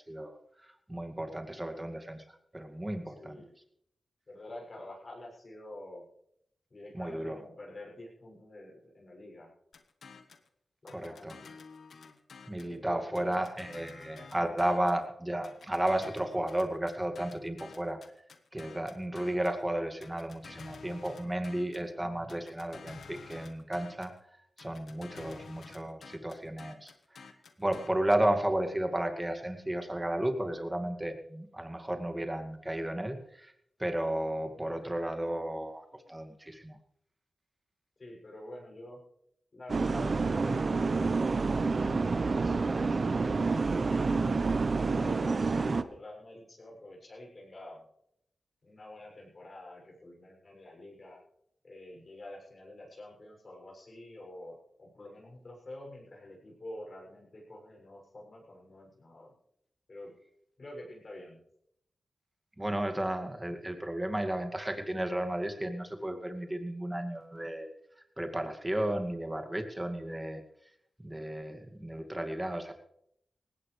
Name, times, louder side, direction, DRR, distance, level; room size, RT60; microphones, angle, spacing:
voice 1, 0.6-2.2 2.5-3.4 6.9-7.4 10.9-11.4 12.5-18.0 18.5-24.1 24.6-27.3 27.6-33.5 33.8-36.8 62.6-67.7 68.2-70.4 71.0-72.7, right 1 dB, 15° right, 6 dB, 2.3 m, -33 dB
voice 2, 3.0-3.5 4.3-6.0 6.7-9.5 10.8-11.6 12.7-13.3 14.3-14.5 21.8-22.3 25.2-25.4 34.5-34.8 38.0-39.0 39.5-43.0 43.8-47.8 48.6-51.2 51.6-59.3 59.9-60.1 60.6-61.4, left 1 dB, 55° left, -1 dB, 7.0 m, -48 dB
sound 1, 9.7-10.5 10.9-12.8 13.1-15.0 15.4-19.6 20.0-21.9 22.3-24.2 24.6-27.9, left 5 dB, 80° left, 1.3 m, -51 dB
sound 2, 39.7-45.8, right 4 dB, 60° right, 0.8 m, -28 dB
18.5 x 16.5 x 3.4 m, 0.75 s
cardioid pair, 45°, 0 cm